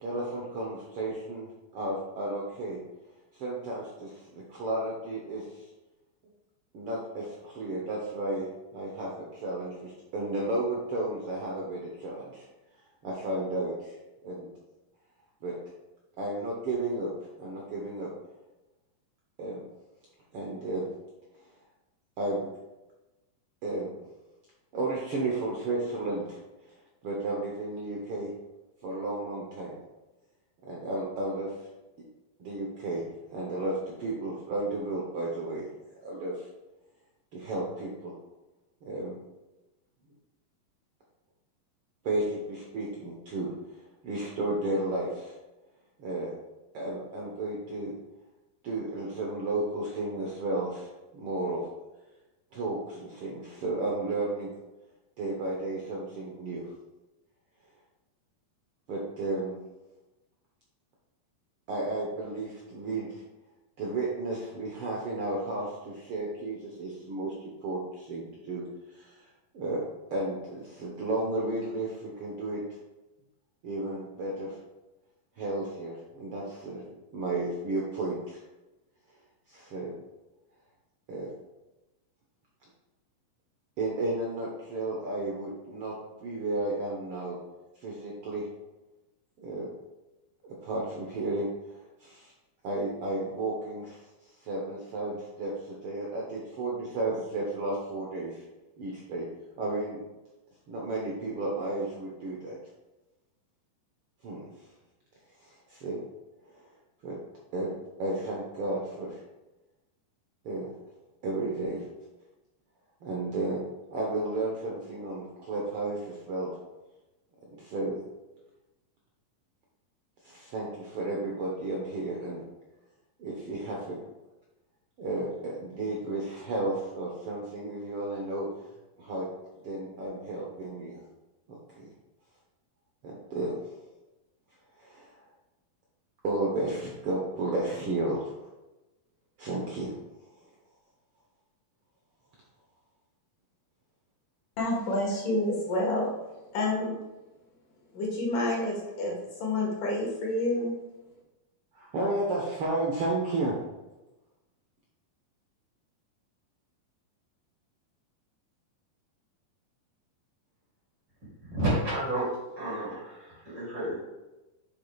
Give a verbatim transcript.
telephone conversation are, are okay. Sometimes this, the clarity is not as clear. That's why I have a challenge. In the lower tones, I have a bit of challenge. I found out, and, but I'm not giving up. I'm not giving up. Um, and uh, I'm uh, originally from Switzerland, but I live in the U K for a long, long time. And I, I love the U K, and I love the people around the world, by the way. I love to help people. Um, basically speaking, to restore their lives. Uh, I'm, I'm going to do some local thing as well, more of talks and things. So I'm learning day by day something new. But um, I, I believe we, the witness we have in our hearts to share Jesus is the most important thing to do. Uh, and the longer we live, we can do it even better, healthier. And that's uh, my viewpoint. So, uh, in, in a nutshell, I would not be where I am now physically, uh, apart from hearing. I, I'm walking seven thousand steps a day. I did forty thousand steps the last four days each day. I mean, not many people at my age would do that. Hmm. So, but uh, I thank God for uh, every day. And uh, I will learn something on Clubhouse as well. And so, thank you for everybody on here. And if you have a, a, a need with health or something, if you want to know how, then I'm helping you. Okay. And uh, all the best. God bless you all. Thank you. God bless you as well. Um, would you mind if, if someone prayed for you? Oh, yeah, that's fine. Thank you.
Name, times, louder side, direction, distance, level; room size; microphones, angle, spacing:
voice 1, 0.0-1.5 1.7-2.8 3.3-4.2 4.5-5.4 6.7-8.5 8.7-12.4 13.0-13.9 14.2-14.5 15.4-15.5 16.2-17.1 17.4-18.1 19.4-19.6 20.3-20.8 22.2-22.4 23.6-24.0 24.7-26.4 27.0-28.3 28.8-29.8 30.6-31.5 32.4-33.0 33.3-35.7 36.0-36.5 37.3-38.1 38.8-39.2 42.0-43.5 44.0-45.3 46.0-46.3 46.7-47.9 48.6-50.9 51.1-51.7 52.5-54.5 55.2-56.7 58.9-59.6 61.7-63.2 63.8-68.7 68.9-69.3 69.5-69.8 70.1-72.6 73.6-74.6 75.4-76.8 77.1-78.4 79.5-79.9 81.1-81.3 83.8-85.9 86.2-87.4 87.8-88.4 89.4-89.7 90.4-92.3 92.6-94.0 94.4-98.4 98.8-99.3 99.6-100.0 100.7-102.6 104.2-104.4 105.4-106.0 106.5-106.6 107.0-107.2 107.5-107.7 108.0-109.2 110.4-110.7 111.2-111.8 113.0-113.6 113.9-116.5 117.6-118.0 120.2-122.4 123.2-124.0 125.0-128.5 129.0-129.3 129.6-131.0 131.5-131.9 133.0-133.5 134.8-135.1 136.2-138.3 139.4-139.9 151.7-153.6, right 2 dB, 85° right, 1.2 m, -33 dB
voice 2, 144.6-146.1 146.5-147.0 147.9-150.8, left 1 dB, 65° left, 3.0 m, -28 dB
voice 3, 161.4-162.3 162.6-163.9, right 1 dB, 35° right, 3.1 m, -30 dB
8.4 x 7.3 x 2.4 m
omnidirectional pair, 4.1 m